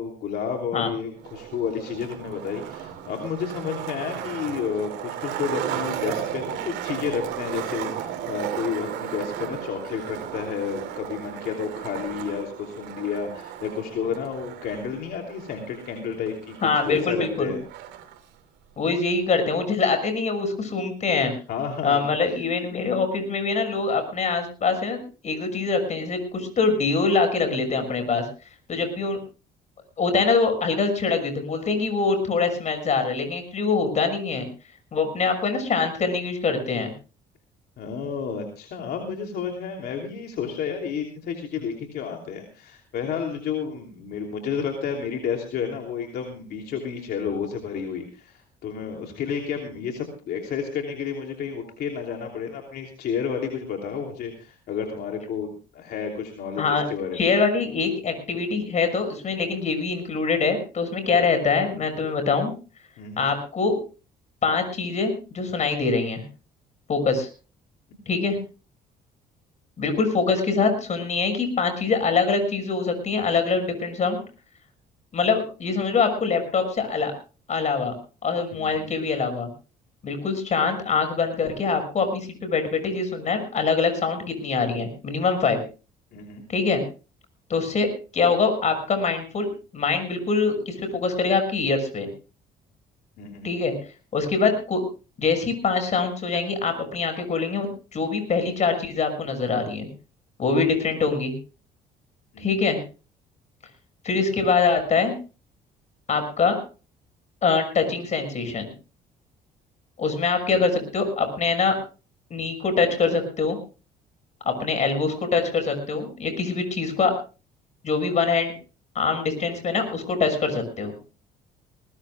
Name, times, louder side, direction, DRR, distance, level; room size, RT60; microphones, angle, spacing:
voice 1, 0.0-17.6 21.5-22.4 37.8-57.3 63.0-63.3 78.5-78.8 86.1-86.4 93.2-93.5 102.3-102.6, left 7 dB, 70° left, 2 dB, 3.1 m, -31 dB
Skateboard, 1.2-18.2, right 10 dB, 85° right, 2.7 m, -35 dB
voice 2, 16.6-17.5 18.8-21.3 21.8-28.3 28.7-29.2 30.0-34.5 34.9-36.9 56.6-56.9 57.1-62.5 63.2-63.7 64.4-66.2 66.9-67.3 68.1-68.4 69.8-74.2 75.1-77.1 77.5-77.9 78.2-79.5 80.0-85.6 86.5-86.8 87.5-87.9 88.1-89.5 89.7-92.1 93.4-93.7 94.1-94.8 95.2-97.7 97.9-99.9 100.4-101.3 102.4-102.8 104.0-105.1 106.1-106.6 107.4-108.7 110.0-111.8 112.3-113.6 114.4-117.1 117.8-118.5 118.9-120.9, left 4 dB, 45° left, 7 dB, 6.2 m, -24 dB
21.0 x 20.0 x 2.4 m, 0.34 s
cardioid pair, 110°, 17 cm